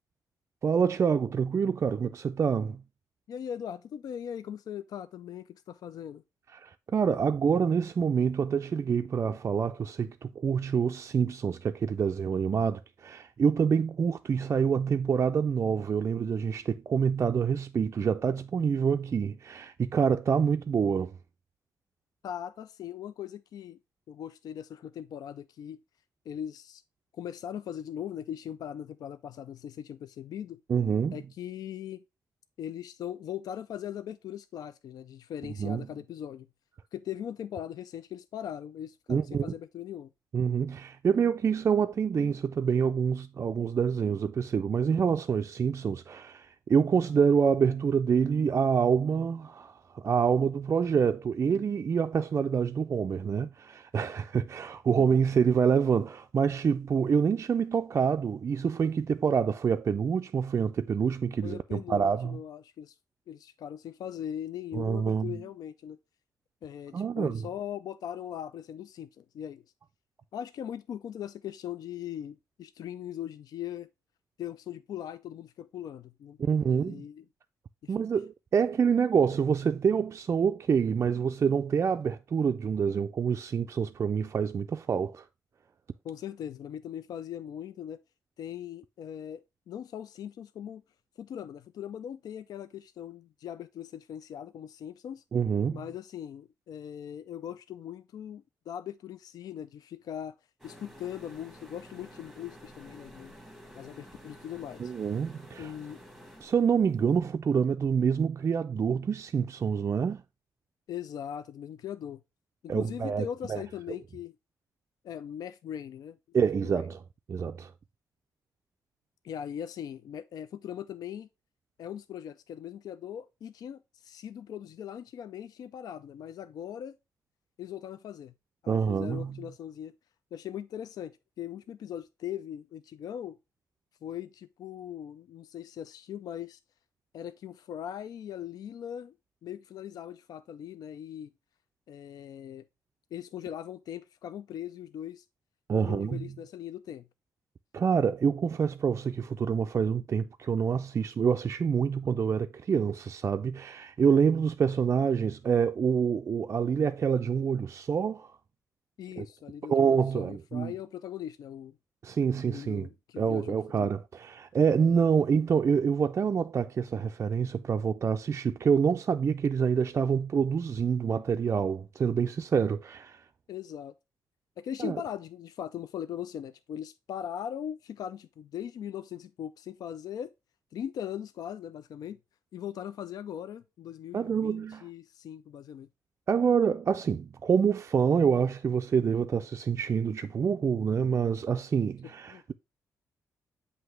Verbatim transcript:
Fala, Thiago, tranquilo, cara? Como é que você tá? E aí, Eduardo, tudo bem? E aí, como você tá também? O que que você tá fazendo? Cara, agora nesse momento eu até te liguei pra falar que eu sei que tu curte os Simpsons, que é aquele desenho animado. Eu também curto e saiu a temporada nova. Eu lembro de a gente ter comentado a respeito. Já tá disponível aqui. E, cara, tá muito boa. Tá, tá sim. Uma coisa que eu gostei dessa última temporada que eles começaram a fazer de novo, né? Que eles tinham parado na temporada passada, não sei se você tinha percebido, é Uhum, que eles tão, voltaram a fazer as aberturas clássicas, né? De diferenciar a uhum, cada episódio. Porque teve uma temporada recente que eles pararam, eles ficaram sem fazer uhum. abertura nenhuma. Uhum. Eu meio que isso é uma tendência também em alguns, alguns desenhos, eu percebo. Mas em relação aos Simpsons, eu considero a abertura dele a alma, a alma do projeto. Ele e a personalidade do Homer, né? O Homer em si ele vai levando. Mas, tipo, eu nem tinha me tocado. Isso foi em que temporada? Foi a penúltima? Foi a antepenúltima em que eles Foi a haviam penúltima, parado? eu acho que eles, eles ficaram sem fazer nenhuma abertura Hum, realmente, né? É, tipo, cara. eles só botaram lá aparecendo os Simpsons, e é isso. Acho que é muito por conta dessa questão de streamings hoje em dia ter a opção de pular e todo mundo fica pulando, né? E Uhum. aí, Mas enfim. é aquele negócio, você ter a opção ok, mas você não ter a abertura de um desenho como os Simpsons, pra mim faz muita falta. Com certeza, para mim também fazia muito, né? Tem é, não só os Simpsons, como Futurama, né? Futurama não tem aquela questão de abertura ser diferenciada como os Simpsons, Uhum, mas assim, é, eu gosto muito da abertura em si, né? De ficar escutando a música, eu gosto muito de músicas também, né? De, as aberturas e tudo mais. uhum. Hum, Se eu não me engano, o Futurama é do mesmo criador dos Simpsons, não é? exato, do mesmo criador. É o Inclusive tem Matt, outra série Matt. também que é Math Brain, né? É, Math Brain. exato, exato. E aí, assim, Me- é, Futurama também é um dos projetos que é do mesmo criador e tinha sido produzido lá antigamente, tinha parado, né? Mas agora eles voltaram a fazer. Aí fizeram uma Aham. continuaçãozinha. Eu achei muito interessante, porque o último episódio que teve, antigão, foi tipo, não sei se você assistiu, mas era que o Fry e a Lila meio que finalizavam de fato ali, né? E é, eles congelavam o tempo, ficavam presos e os dois iam de Aham. velhice nessa linha do tempo. Cara, eu confesso pra você que Futurama faz um tempo que eu não assisto. Eu assisti muito quando eu era criança, sabe? Eu lembro dos personagens. É, o, o- a Lily é aquela de um olho só. Isso, a Lila de um olho Pronto. só. E o Fry é o protagonista, né? O, Sim, o sim, menino sim. que É o, viaja é no o futuro. cara. É, não, então, eu, eu vou até anotar aqui essa referência para voltar a assistir, porque eu não sabia que eles ainda estavam produzindo material, sendo bem sincero. Exato. É que eles tinham Ah, parado, de, de fato, como eu falei pra você, né? Tipo, eles pararam, ficaram, tipo, desde mil e novecentos e novecentos e pouco sem fazer, trinta anos quase, né, basicamente, e voltaram a fazer agora, em caramba. dois mil e vinte e cinco, basicamente. Agora, assim, como fã, eu acho que você deva estar se sentindo tipo, uhul, né? Mas, assim,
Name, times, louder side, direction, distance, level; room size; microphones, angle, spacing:
voice 1, 0.6-2.8 6.5-21.1 30.7-31.2 35.6-35.9 39.1-39.5 40.3-62.4 64.7-65.3 66.9-67.5 76.4-77.0 77.9-85.2 95.3-95.8 104.8-105.7 106.4-110.2 112.7-113.6 116.3-117.0 117.3-117.7 128.7-129.4 145.7-146.3 147.7-158.3 159.2-159.3 159.7-160.7 162.0-162.9 163.2-173.2 174.8-175.0 184.1-184.9 186.3-192.5, right 6 dB, 40° right, 0.3 m, -27 dB
voice 2, 3.3-6.2 22.2-23.8 24.1-25.8 26.3-26.8 27.1-30.6 31.1-32.0 32.6-36.5 36.9-40.1 55.0-55.1 61.4-62.9 63.3-66.0 66.6-69.6 70.3-73.9 74.4-76.4 76.6-77.2 77.8-78.0 86.0-88.0 88.4-90.8 91.2-95.2 95.7-100.4 100.6-103.3 103.7-104.9 105.6-106.0 110.9-112.2 112.6-114.3 115.0-116.9 119.2-121.3 121.8-127.0 127.6-128.3 128.6-129.9 130.3-133.4 134.0-136.6 137.1-139.2 139.4-141.3 141.9-142.7 143.1-145.3 145.7-147.1 159.0-161.8 162.4-163.9 173.5-173.9 174.6-180.3 180.7-182.2 182.5-185.9 192.3-192.4, left 10 dB, 70° left, 0.4 m, -40 dB
sound 1, 100.6-107.2, equal, ahead, 1.2 m, -51 dB
7.8 x 2.8 x 4.5 m
cardioid pair, 95°, 7 cm